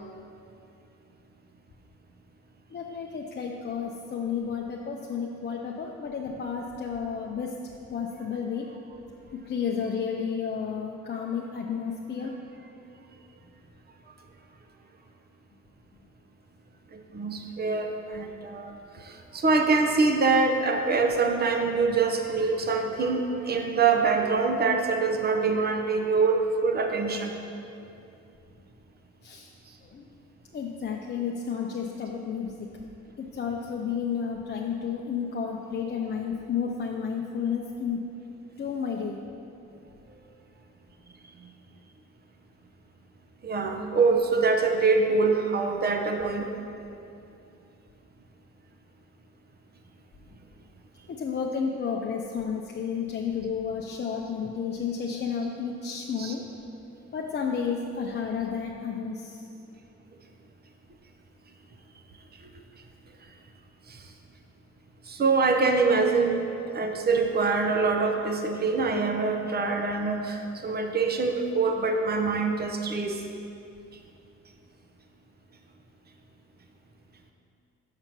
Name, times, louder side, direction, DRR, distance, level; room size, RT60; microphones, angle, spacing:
voice 1, 2.7-7.5 7.9-8.7 9.3-12.3 29.2-29.5 29.8-30.1 30.5-32.7 33.2-38.0 38.6-39.2 51.1-56.4 57.1-59.5, left 6 dB, 35° left, 0 dB, 0.5 m, -31 dB
voice 2, 16.9-27.3 41.4-41.5 43.4-46.5 56.2-56.4 63.9-64.0 65.1-66.5 66.7-73.2, right 4 dB, 30° right, 4 dB, 0.7 m, -25 dB
6.7 x 4.4 x 5.9 m, 2.7 s
cardioid pair, 90°, 30 cm